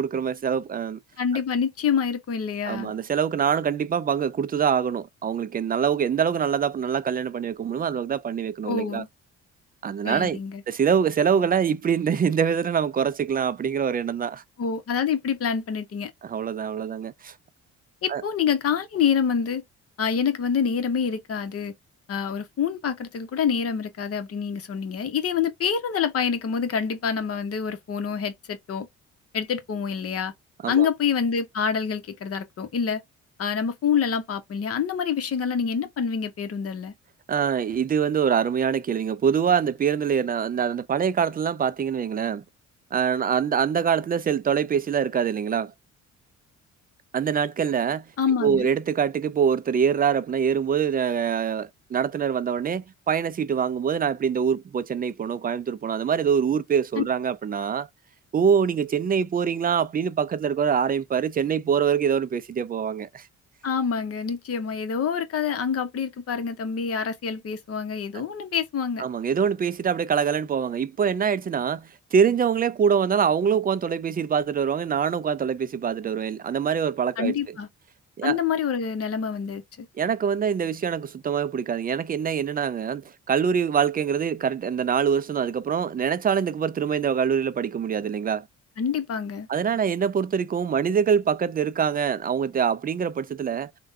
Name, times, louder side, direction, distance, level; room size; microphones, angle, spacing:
voice 1, 0.0-1.0 2.6-9.0 9.8-10.4 10.7-14.4 16.2-17.3 18.1-18.2 30.6-30.9 37.3-42.4 42.9-45.7 47.1-48.1 48.4-57.9 58.3-63.3 69.0-77.3 78.2-78.4 80.0-88.5 89.5-93.7, right 7 dB, 30° right, 0.4 m, -24 dB
voice 2, 1.2-2.9 8.6-9.1 10.0-10.6 14.6-16.1 18.0-19.6 20.0-21.7 22.1-28.9 29.3-30.3 30.7-33.0 33.4-36.9 48.2-48.7 57.0-57.1 63.6-69.0 77.2-77.7 78.2-79.9 88.8-89.5, left 7 dB, 50° left, 0.9 m, -26 dB
3.4 x 2.2 x 2.5 m
cardioid pair, 90°, 30 cm